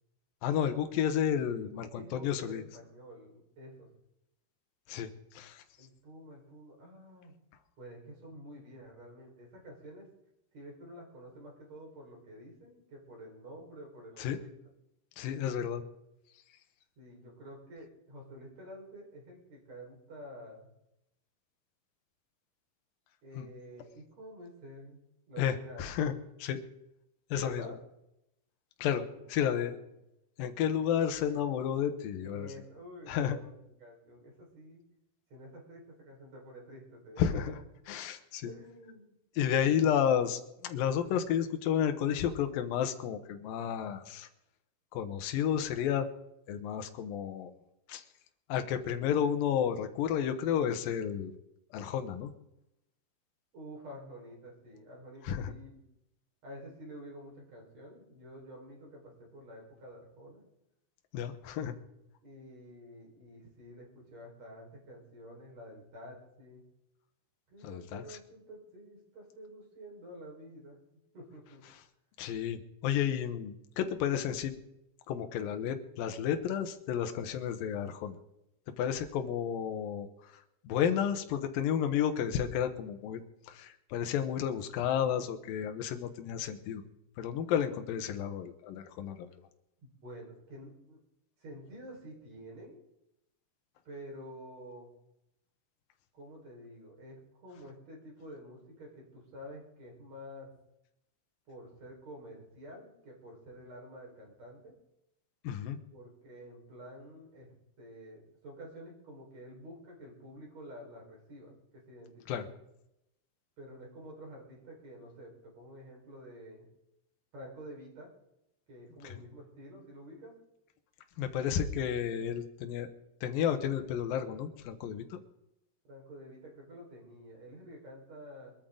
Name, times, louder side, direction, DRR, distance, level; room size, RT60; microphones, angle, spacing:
voice 1, 0.4-2.6 4.9-5.6 14.2-14.4 15.2-15.8 23.4-23.5 25.4-26.1 26.4-26.6 27.3-27.6 28.8-29.0 29.3-29.7 30.4-32.5 33.1-33.4 37.2-37.5 37.9-38.5 39.4-44.3 44.9-46.1 46.5-47.5 47.9-48.0 48.5-51.3 51.7-52.3 55.2-55.5 61.1-61.7 67.6-68.2 72.2-74.5 75.1-78.2 78.8-80.1 80.6-83.2 83.5-86.8 87.2-89.3 105.4-105.8 112.3-112.4 119.0-119.1 121.2-122.9 123.2-125.2, left 9 dB, 65° left, 7 dB, 2.4 m, -31 dB
voice 2, 1.6-3.9 5.8-7.4 7.8-10.1 10.5-14.5 17.0-20.7 23.2-25.9 27.3-27.8 29.1-30.0 30.7-31.4 32.3-34.8 35.3-37.6 38.4-39.2 39.7-40.1 53.5-55.9 56.4-60.4 62.2-66.6 67.5-70.8 71.1-71.6 89.8-91.0 91.4-92.8 93.9-94.9 96.1-100.5 101.5-104.7 105.9-112.6 113.6-116.7 117.3-118.1 118.7-120.3 125.9-128.5, equal, 35° right, -1 dB, 5.7 m, -49 dB
22.5 x 13.0 x 3.9 m, 0.84 s
omnidirectional pair, 5.2 m